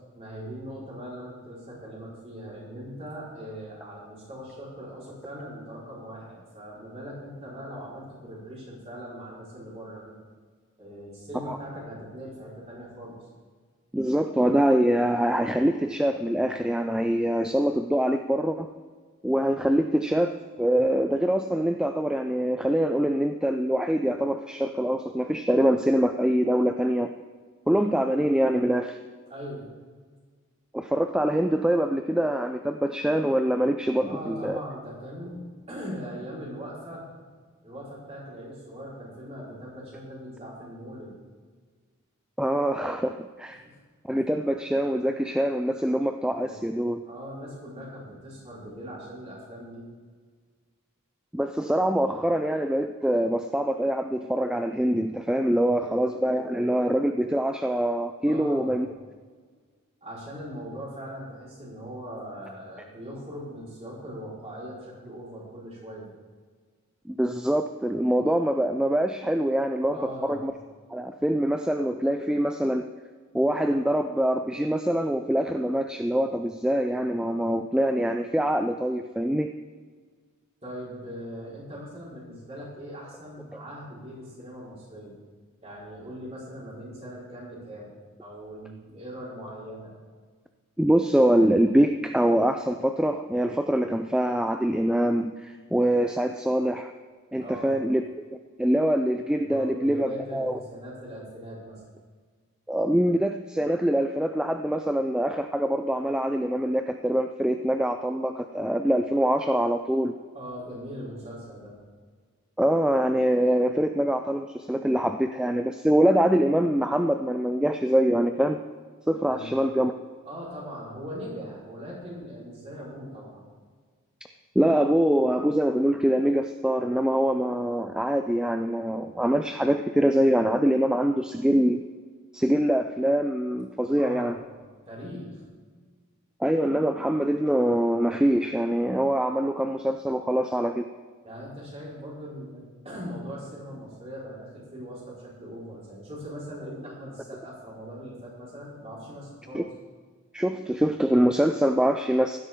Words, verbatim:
ما هي دي النقطة بقى اللي أنا كنت لسه هكلمك فيها، إن أنت آه على مستوى الشرق الأوسط فعلا أنت رقم واحد، فما بالك أنت بقى لو عملت كولابريشن فعلا مع الناس اللي بره، آه السينما طبعا بتاعتك هتتنقل في حتة تانية خالص. بالظبط، هو ده هي- هيخليك تتشاف من الاخر، يعني هي- هيسلط الضوء عليك بره وهيخليك تتشاف. آه، ده غير اصلا ان انت يعتبر، يعني خلينا نقول ان انت الوحيد يعتبر في الشرق الاوسط، ما فيش تقريبا سينما في اي دولة تانية، كلهم تعبانين يعني من الاخر. أيوه. اتفرجت على هندي طيب قبل كده، أميتاب باتشان، ولا مالكش برضه في آه ال... طبعا ده كان أيام الوقفة، الوقفة بتاعت العيد الصغير كان فيلم أميتاب باتشان ده بيتذاع في المولد. اه أميتاب باتشان وزكي شان والناس اللي هم بتوع اسيا دول. اه الناس كلها كانت بتسهر بالليل عشان الأفلام دي. بس الصراحة مؤخرا يعني بقيت بستعبط أي حد يتفرج على الهندي، أنت فاهم، اللي هو خلاص بقى، يعني اللي هو الراجل بيطير عشرة كيلو وما اه يموت. عشان الموضوع فعلا تحس ان هو بيخرج من سياق الواقعية بشكل اوفر كل شوية. بالظبط، الموضوع ما بقى ما بقاش حلو، يعني اللي هو أنت تتفرج اه مثلا على فيلم مثلا وتلاقي فيه مثلا واحد انضرب ار بي جي مثلا وفي الآخر ما ماتش، اللي هو طب إزاي يعني، ما ما هو اقنعني يعني في عقل، طيب فاهمني. طيب آه، انت مثلا بالنسبة لك ايه احسن عهد جه للسينما المصرية؟ يعني قول لي مثلا ما بين سنة كام لكام، او الايرا المعينة. بص، هو ال- البيك او احسن فتره هي الفتره اللي كان فيها عادل امام وسعيد صالح، انت اه فاهم، لب- اللي هو اللي الجيل اللي ده هو من لبلبه بداية بقى. التسعينات للألفينات مثلا. من بدايه التسعينات للالفينات لحد مثلا اخر حاجه برضو عملها عادل امام، اللي هي كانت تقريبا فرقه ناجي عطا الله، كانت قبل ألفين وعشرة على طول. اه جميل المسلسل ده. اه يعني فرقه ناجي عطا الله من المسلسلات اللي حبيتها يعني، بس ولاد عادل امام محمد ما ما نجحش زيه، يعني فاهم، صفر على اه الشمال جنب. اه طبعا هو نجح ولكن مش زي ابوه طبعا. لا، ابوه ابوه زي ما بنقول كده ميجا ستار، انما هو ما عادي يعني، ما ما عملش حاجات كتيره زيه، يعني عادل امام عنده سجل سجل افلام فظيع يعني. اه تاريخ. ايوه، انما محمد ابنه ما فيش، يعني هو عمل له كام مسلسل وخلاص على كده. يعني انت شايف برضو ان موضوع السينما المصريه بقى داخل فيه الواسطه بشكل اوفر، يعني شفت مثلا ابن احمد السقا في رمضان اللي فات مثلا ما بيعرفش يمثل خالص. شفت شفت في المسلسل ما بعرفش يمثل.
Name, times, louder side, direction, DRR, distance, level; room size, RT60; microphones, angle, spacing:
voice 1, 0.1-10.2 10.8-13.2 29.3-29.6 33.9-37.1 37.6-41.1 43.6-43.8 46.4-46.6 47.0-49.8 55.6-56.0 58.3-58.8 60.0-66.1 69.9-70.4 80.6-85.2 85.6-87.9 88.2-89.9 97.4-97.8 99.4-101.8 110.3-111.7 119.3-119.5 120.3-123.4 133.9-134.4 134.9-135.4 141.2-149.6, equal, 30° right, -6 dB, 4.6 m, -40 dB
voice 2, 13.9-18.7 19.2-20.3 20.6-27.1 27.7-29.0 30.7-34.6 42.4-43.6 44.1-47.0 51.3-58.9 67.1-70.0 70.2-70.5 70.9-72.8 73.3-79.5 90.8-96.9 97.3-98.0 98.3-100.6 102.7-110.1 112.6-118.6 119.1-119.9 124.6-131.8 132.3-134.3 136.4-140.9 149.5-149.6 150.3-152.4, right 1 dB, 5° right, 6 dB, 0.4 m, -24 dB
15.5 x 12.5 x 3.7 m, 1.5 s
head